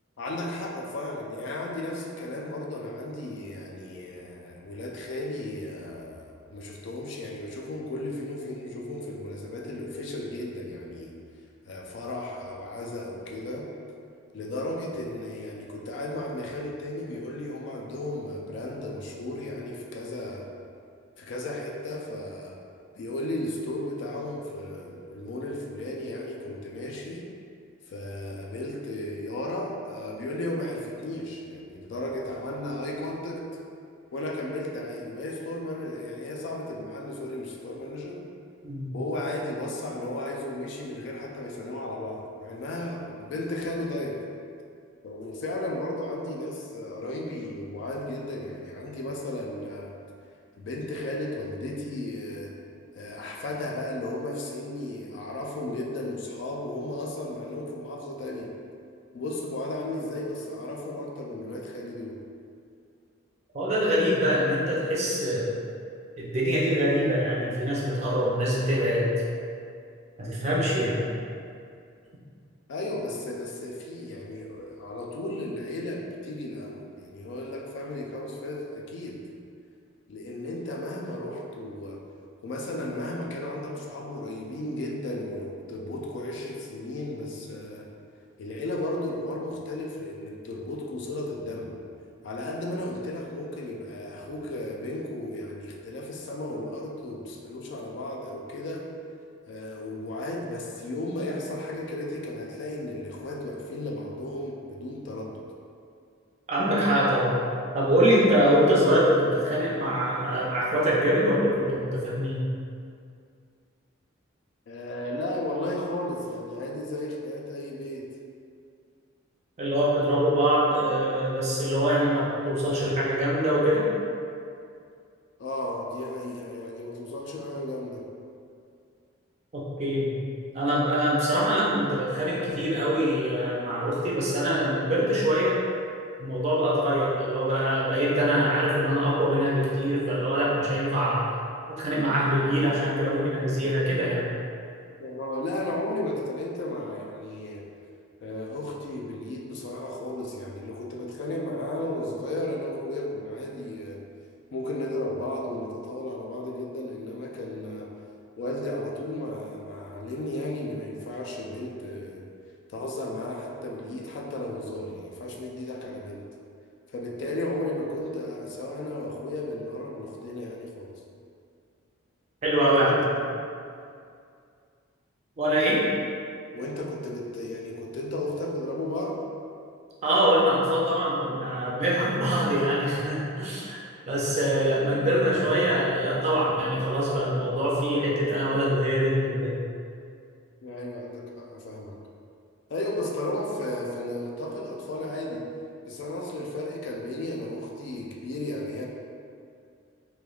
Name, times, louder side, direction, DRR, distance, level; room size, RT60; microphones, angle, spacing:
voice 1, 0.2-11.2 11.7-13.7 14.3-20.5 21.2-22.6 23.0-27.3 27.9-33.5 34.1-38.3 38.9-44.2 45.0-49.9 50.6-52.5 52.9-58.5 59.1-62.2 72.7-79.2 80.1-82.0 82.4-87.9 88.4-91.8 92.2-98.9 99.5-105.4 114.7-118.1 125.4-128.1 145.0-147.6 148.2-154.0 154.5-157.9 158.4-162.2 162.7-166.2 166.9-171.0 172.8-173.0 176.5-179.2 190.6-192.0 192.7-195.5 195.8-198.9, left 1 dB, 60° left, -1 dB, 0.3 m, -34 dB
voice 2, 63.5-65.5 66.2-69.1 70.2-71.0 106.5-107.4 107.7-112.5 119.6-123.9 129.5-130.1 130.5-135.6 136.2-141.3 141.7-144.3 172.4-172.9 175.4-175.9 180.0-189.7, equal, 35° right, -5 dB, 0.4 m, -24 dB
3.0 x 2.3 x 2.3 m, 2.3 s
head